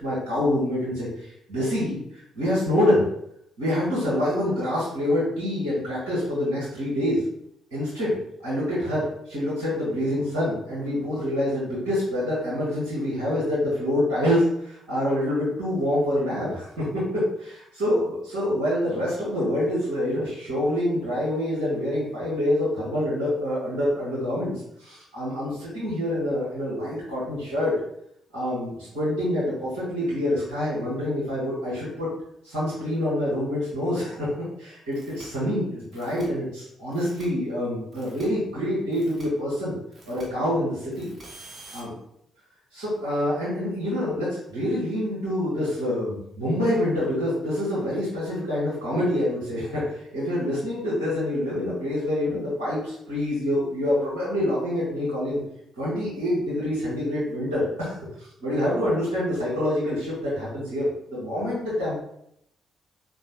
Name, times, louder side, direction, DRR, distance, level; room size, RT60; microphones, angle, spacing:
voice 1, 0.0-3.0 3.6-7.2 7.7-8.2 8.4-27.7 28.3-32.1 32.4-34.3 34.6-39.7 40.1-41.1 41.7-41.9 42.7-55.4 55.8-61.9, left 1 dB, 70° right, -11 dB, 1.3 m, -26 dB
sound 1, 34.9-35.2 35.9-36.2 36.9-37.2 37.9-38.2 38.9-39.2 39.9-40.2 40.9-41.8, right 2 dB, 40° right, 1.3 m, -47 dB
4.1 x 3.1 x 2.9 m, 0.75 s
figure-of-eight pair, 40°, 0 cm